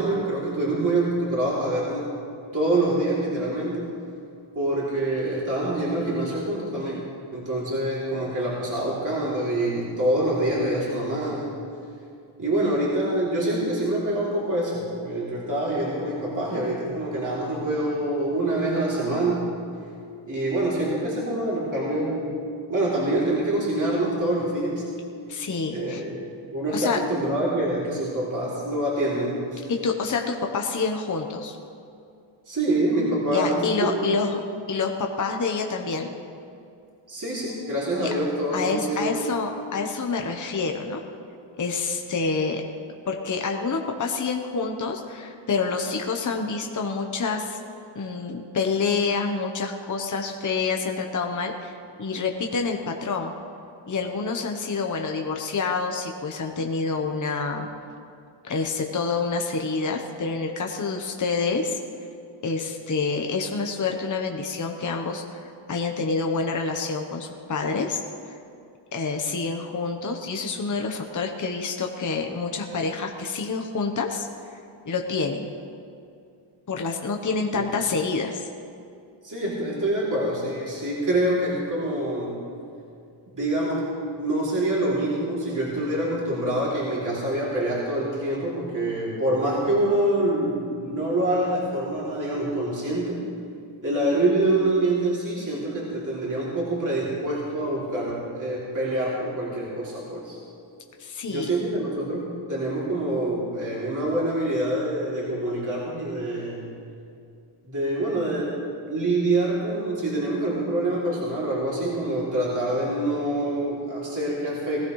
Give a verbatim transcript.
Creo que estuvimos muy acostumbrados a vernos todos los días, literalmente, porque estábamos yendo al gimnasio juntos también. Entonces, como que la pasaba buscando y todos los días veía a su mamá. Y bueno, ahorita yo siento que sí me pega un poco eso. Yo estaba viviendo con mis papás y ahorita como que nada más los veo una vez a la semana. Y bueno, siento que ese es uno de los cambios. Bueno, también el tener que cocinarnos todos los días. Sí. Eh, uno O está sea, acostumbrado a que, que sus papás lo atienden. y tú, o sea, tus papás siguen juntos. Sí, mis Ya, papás, y los, y los, y los papás de ella también. sí, sí, gracias a Ya, Dios a, todos es- a siguen. eso, a eso me refiero, ¿no? Este, porque algunos papás siguen juntos, pero los hijos han visto muchas mm, peleas, muchas cosas feas, se han tratado mal y repiten el patrón. Y algunos han sido, bueno, divorciados y pues han tenido una, este, todas unas heridas, pero en el caso de ustedes, este, es una suerte, una bendición que ambos hayan tenido buena relación con sus padres, eh, siguen juntos, y eso es uno de los factores que he visto que muchas parejas que siguen juntas lo tienen, por las, no tienen tantas heridas. Sí, estoy, estoy de acuerdo, sí, sí creo que es como, digamos, no sería lo mismo si yo estuviera acostumbrado a que en mi casa había peleas todo el tiempo, porque por más que uno no lo haga de forma, digamos, consciente, el haber vivido en un ambiente así, siento que te tendría un poco predispuesto a buscar eh, pelear por cualquier cosa, pues. Yo Sí, siento que nosotros tenemos como eh, una buena habilidad de, de comunicarnos y de, de, bueno, de lidiar con si tenemos algún problema personal o algo así, como tratar de no hacer que afecte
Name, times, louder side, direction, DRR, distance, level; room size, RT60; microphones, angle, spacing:
voice 1, 0.0-2.1 2.5-3.8 4.5-7.1 7.3-11.6 12.4-19.5 20.3-22.3 22.7-24.8 25.7-26.2 26.5-29.6 32.5-34.2 34.5-34.6 37.1-39.2 77.3-77.6 79.2-82.4 83.3-83.9 84.1-93.2 93.8-100.4 101.3-106.7 107.6-108.5 108.9-114.8, right 1 dB, 40° right, -6 dB, 2.9 m, -26 dB
voice 2, 25.3-26.0 26.7-27.0 29.7-31.6 33.3-34.4 34.7-36.1 38.0-38.1 38.5-41.0 41.6-42.6 43.1-47.6 47.9-53.3 53.9-57.7 58.5-61.8 62.4-68.4 68.9-74.6 74.9-75.5 76.7-78.5 101.0-101.8, left 4 dB, 35° left, 3 dB, 1.0 m, -27 dB
21.0 x 15.5 x 3.2 m, 2.5 s
wide cardioid pair, 120°, 49 cm